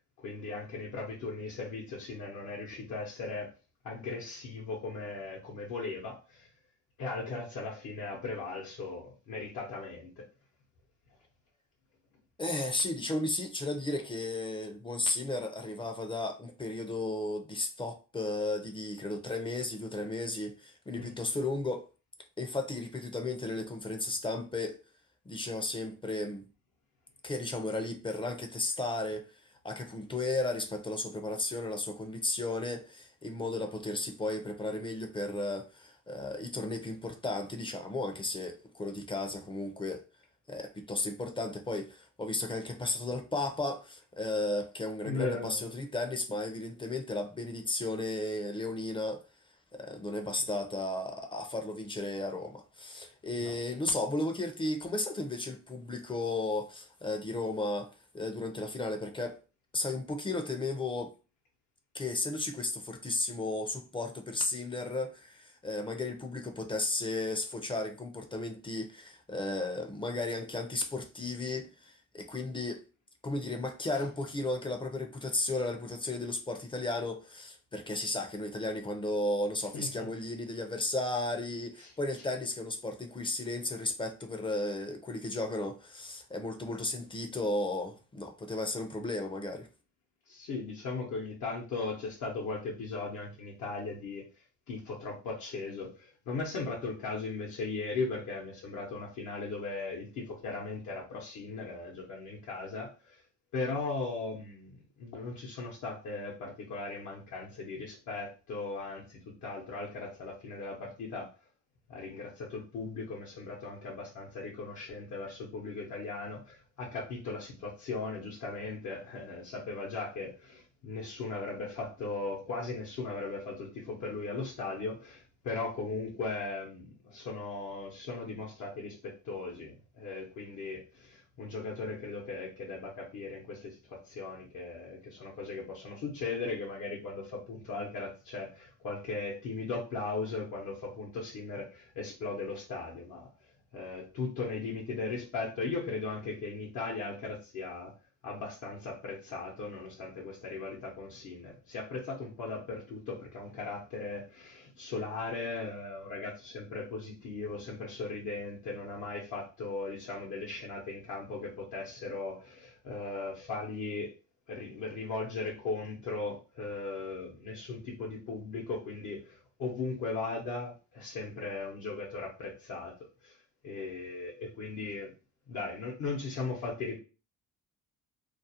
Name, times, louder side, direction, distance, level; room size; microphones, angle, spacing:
voice 1, 0.2-3.5 3.8-6.5 7.0-10.2 21.0-21.1 45.1-45.7 52.9-53.1 53.4-53.5 79.7-80.1 81.8-81.9 90.3-94.3 94.7-103.2 103.5-111.3 111.9-143.3 143.7-147.9 148.2-164.1 164.5-173.4 173.6-175.1 175.5-177.0, left 3 dB, 75° left, 0.7 m, -38 dB
voice 2, 12.4-21.9 22.4-24.8 25.3-26.4 27.2-29.3 29.6-40.1 40.5-49.2 49.7-57.9 58.1-59.4 59.7-61.1 61.9-72.8 73.2-89.7, left 2 dB, 15° left, 0.4 m, -34 dB
2.4 x 2.0 x 2.7 m
cardioid pair, 90°, 30 cm